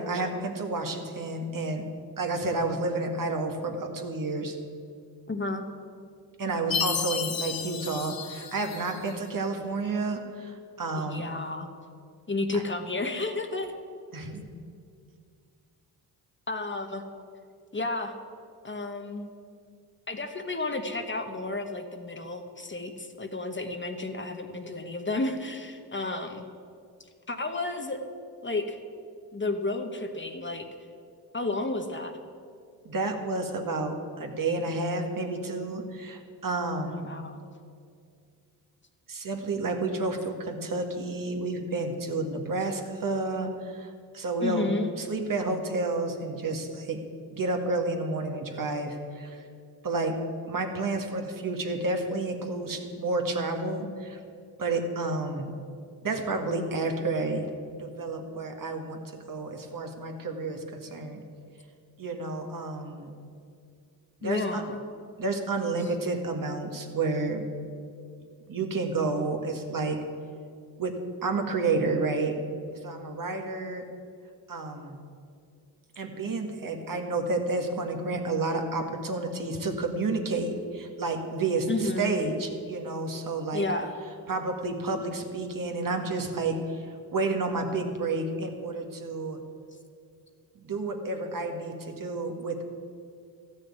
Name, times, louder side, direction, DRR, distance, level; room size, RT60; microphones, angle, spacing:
voice 1, 0.0-1.8 2.2-4.6 6.4-11.2 12.5-12.6 14.1-14.4 32.9-37.1 39.1-44.7 45.0-47.0 47.3-49.4 49.8-50.2 50.5-54.2 54.6-55.5 56.0-57.5 57.8-61.2 62.0-63.1 64.2-64.6 65.2-67.4 68.5-70.0 70.8-70.9 71.2-72.3 72.8-73.9 74.5-75.0 76.0-83.6 84.3-86.9 87.1-89.4 90.6-92.7, right 3 dB, 50° right, 4 dB, 1.9 m, -30 dB
voice 2, 5.3-5.6 11.0-11.7 12.3-13.8 16.5-17.0 17.7-18.1 18.6-19.3 20.1-26.5 27.3-28.0 28.4-28.8 29.3-30.7 31.3-32.2 36.8-37.4 44.4-44.9 64.2-64.8 81.7-82.1 83.5-84.0, left 2 dB, 25° left, 6 dB, 1.2 m, -32 dB
Chime, 6.7-9.2, left 7 dB, 55° left, 1.4 m, -32 dB
13.5 x 6.5 x 9.6 m, 2.3 s
cardioid pair, 60°, 42 cm